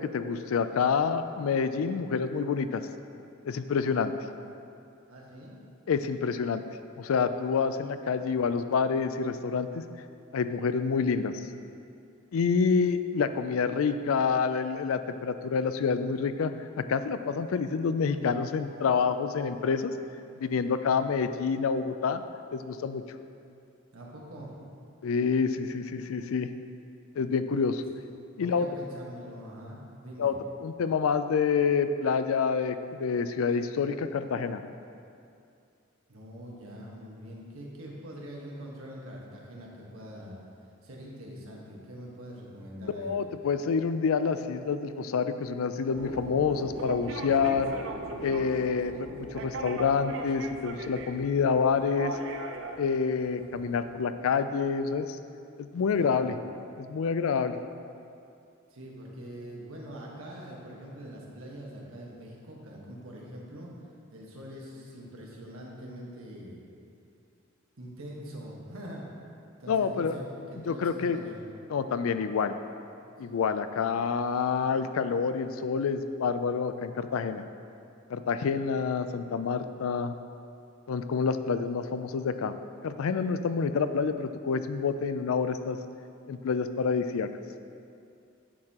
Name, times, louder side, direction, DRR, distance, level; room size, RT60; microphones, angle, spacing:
voice 1, 0.0-2.8 3.4-4.1 5.9-6.6 7.0-9.8 10.3-11.3 12.3-19.9 20.4-22.2 22.5-23.0 25.0-26.5 27.2-27.8 28.4-28.7 30.2-30.3 30.6-34.6 42.9-47.7 48.2-52.2 52.8-55.2 55.6-56.4 56.8-57.6 69.7-70.1 70.7-71.2 71.7-72.6 73.2-77.4 78.1-80.1 80.9-82.5 82.8-85.8 86.3-87.3, left 5 dB, 80° left, 10 dB, 0.4 m, -28 dB
voice 2, 5.1-5.6 21.1-21.3 23.9-24.5 28.4-30.3 36.1-40.4 40.8-43.2 53.4-53.5 55.9-56.2 58.7-63.7 64.1-66.6 67.8-69.1 69.6-71.4 73.0-73.4, equal, 80° right, -3 dB, 1.4 m, -44 dB
sound 1, 45.9-53.8, right 3 dB, 65° right, 0.6 m, -39 dB
10.0 x 6.6 x 2.9 m, 2.5 s
head